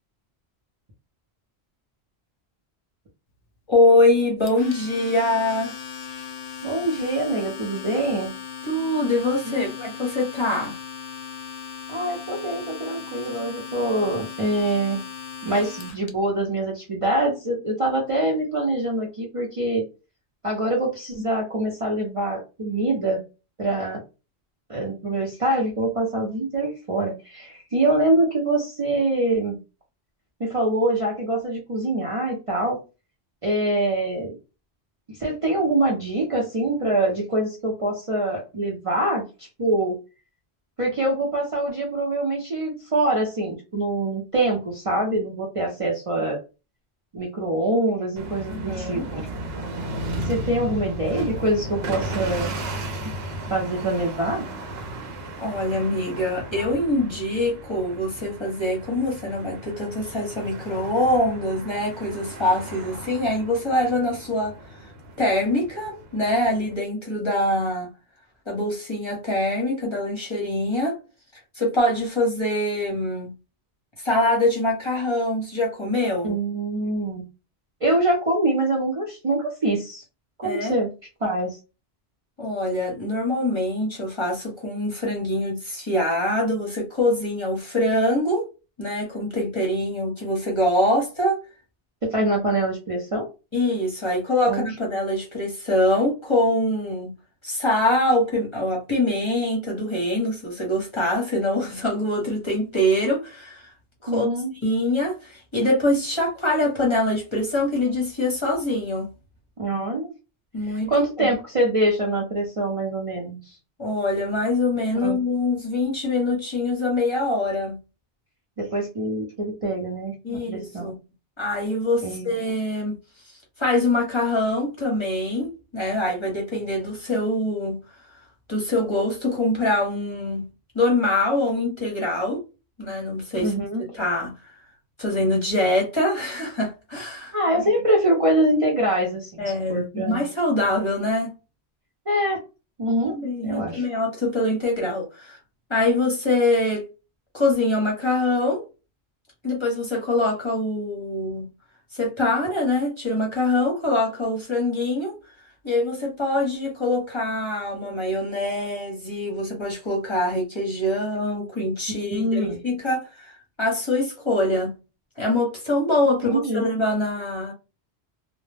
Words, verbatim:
Oi, bom dia. Bom dia, nega, tudo bem? Tudo, e você? Como é que você tá? Ah, eu tô bem, tô tranquila. Hoje eu tô é, mais de boa das minhas atividades. Eu, eu tava até me planejando aqui, porque agora eu vou precisar começar a levar comida para o meu estágio, que eu vou passar o dia inteiro fora. E eu lembro que você me falou já que gosta de cozinhar e tal. É, Você tem alguma dica, assim, pra, de coisas que eu possa levar? Tipo, porque eu vou passar o dia provavelmente fora, assim, tipo, no, no tempo, sabe? Não vou ter acesso a micro-ondas e coisas do tipo. Você tem alguma ideia de coisas que eu possa fazer para levar? Olha, amiga, eu indico você fazer, como você não vai ter tanto acesso a micro-ondas, né? Coisas fáceis assim, aí você leva na sua térmica, né? Ali dentro da, da bolsinha térmica, da lancheirinha. Você pode fazer hum, salada de macarrão, você já comeu? Hum, eu já comi, mas eu nunca, nunca fiz. Como que É? você faz? Olha, normalmente eu faço com um franguinho desfiado. Você cozinha o frango, né, com o temperinho que você gosta. Você faz na panela de pressão? Isso, aí coloca na Oxe. panela de pressão com sal, pi- a pimenta do reino, se você gostar, se não usa algum outro tempero. Hum. Cozinha e depois chacoalha a panela de pressão que ele desfia sozinho. Olha. Muito Quanto bom. tempo que você deixa na pressão, mais ou menos? Olha, mais ou menos Pra- uns vinte minutinhos a meia hora. Depois que, que ele pega, né? A Isso. pressão. Aí E- você faz o macarrão também, né? Aí vai depender do seu do seu gosto comprar um normal ou um integral, né? Não sei se você Uhum. tá fazendo dieta, Ah, eu sempre prefiro coisas integrais, assim, se é for pra. mais saudável, né? É, uhum, Também, eu eu acho. também opto pelo integral. Aí você cozinha o macarrão. Depois você coloca o. Separa, né? Tira o macarrão, coloca o franguinho. E aí você pode colocar uma maionese, você pode colocar requeijão, cream cheese, aí Hum, fica a sua escolha. É uma opção boa para você entendi. levar na,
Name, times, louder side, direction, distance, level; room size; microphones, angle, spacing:
voice 1, 3.7-5.7 8.6-10.8 48.6-49.1 55.4-64.8 65.2-67.9 68.5-71.0 71.5-73.3 74.0-76.4 80.4-80.7 82.4-88.4 88.8-91.4 93.5-97.1 97.4-103.7 104.0-104.3 104.6-109.1 110.5-111.3 113.8-117.8 120.2-120.9 121.4-123.0 123.6-127.8 128.5-130.5 130.7-132.4 132.8-133.5 133.9-134.5 135.0-137.7 139.4-141.3 143.1-145.4 145.7-146.8 147.3-148.6 149.4-151.5 151.9-155.1 155.6-164.7 165.2-167.5, left 1 dB, 30° left, 0.8 m, -24 dB
Domestic sounds home sounds, 4.5-16.1, left 7 dB, 55° left, 0.4 m, -38 dB
voice 2, 6.6-8.3 9.4-9.7 11.9-15.0 15.4-19.8 20.4-23.2 23.6-24.0 24.7-29.6 30.4-32.8 33.4-34.4 35.1-40.0 40.8-46.4 47.1-49.3 50.2-52.5 53.5-54.4 76.2-77.2 77.8-80.0 80.4-80.9 81.2-81.6 92.0-93.3 94.5-94.7 104.1-104.5 109.6-110.1 110.7-113.6 115.0-115.2 118.6-120.9 122.0-122.4 133.4-133.9 137.3-140.2 142.1-142.4 142.8-143.2 143.4-143.8 162.1-162.6 166.2-166.6, right 1 dB, 40° right, 0.6 m, -24 dB
sound 1, 48.2-66.8, right 1 dB, 65° right, 0.9 m, -35 dB
2.1 x 2.0 x 3.2 m
omnidirectional pair, 1.1 m